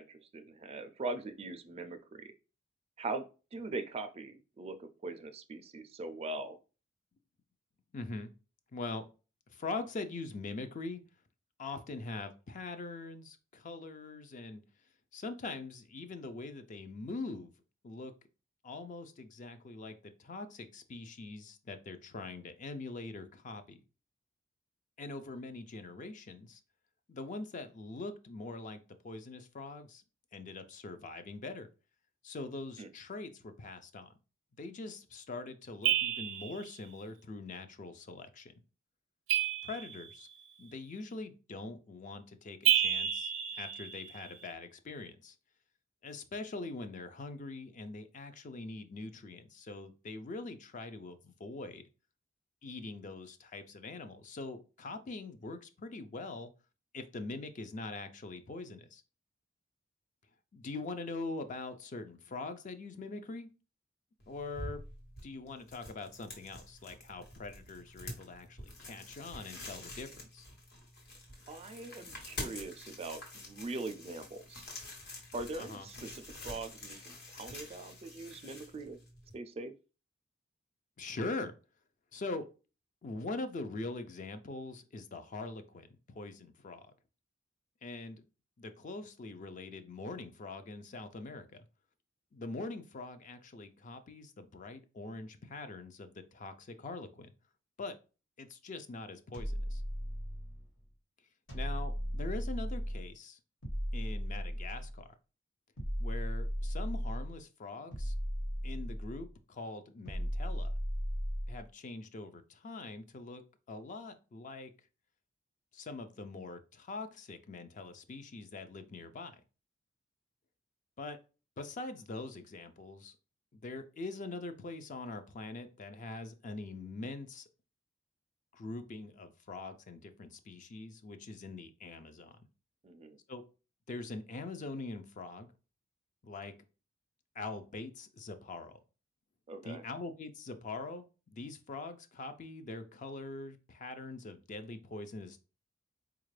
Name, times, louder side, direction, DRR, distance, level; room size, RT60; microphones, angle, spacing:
voice 1, 0.0-2.3 3.0-6.6 32.8-32.9 71.5-74.7 75.3-79.0 79.3-79.7 132.8-133.2 139.5-139.8, right 3 dB, 30° right, 9 dB, 0.3 m, -41 dB
voice 2, 7.9-8.3 8.7-9.0 9.5-11.0 11.6-14.6 15.1-17.5 17.8-18.1 18.6-23.8 25.0-26.6 27.1-30.0 30.3-31.7 32.2-34.1 34.6-38.5 39.6-40.3 40.6-43.3 43.6-45.3 46.0-51.8 52.6-56.5 56.9-59.0 60.5-63.5 64.3-64.8 65.2-70.5 75.6-75.9 81.0-81.6 82.1-82.5 83.0-86.9 87.8-88.2 88.6-91.6 92.3-97.3 97.8-97.9 98.4-99.8 101.5-103.4 103.9-105.1 106.0-108.1 108.6-110.7 111.5-113.4 113.7-114.7 115.7-119.4 121.0-121.2 121.6-123.2 123.5-127.4 128.5-132.4 133.3-133.4 133.9-135.5 136.2-136.5 137.4-138.7 139.6-141.1 141.3-145.4, left 3 dB, 40° left, 9 dB, 0.4 m, -43 dB
sound 1, 35.8-36.7 39.3-40.3 42.7-44.3, right 9 dB, 90° right, 0.6 m, -30 dB
sound 2, 64.2-79.3, left 1 dB, 60° left, 1.2 m, -47 dB
sound 3, 99.3-100.7 101.5-103.1 103.6-105.0 105.8-107.4 107.9-109.3 110.0-111.7, equal, 80° left, 1.6 m, -36 dB
4.2 x 2.4 x 3.2 m, 0.33 s
head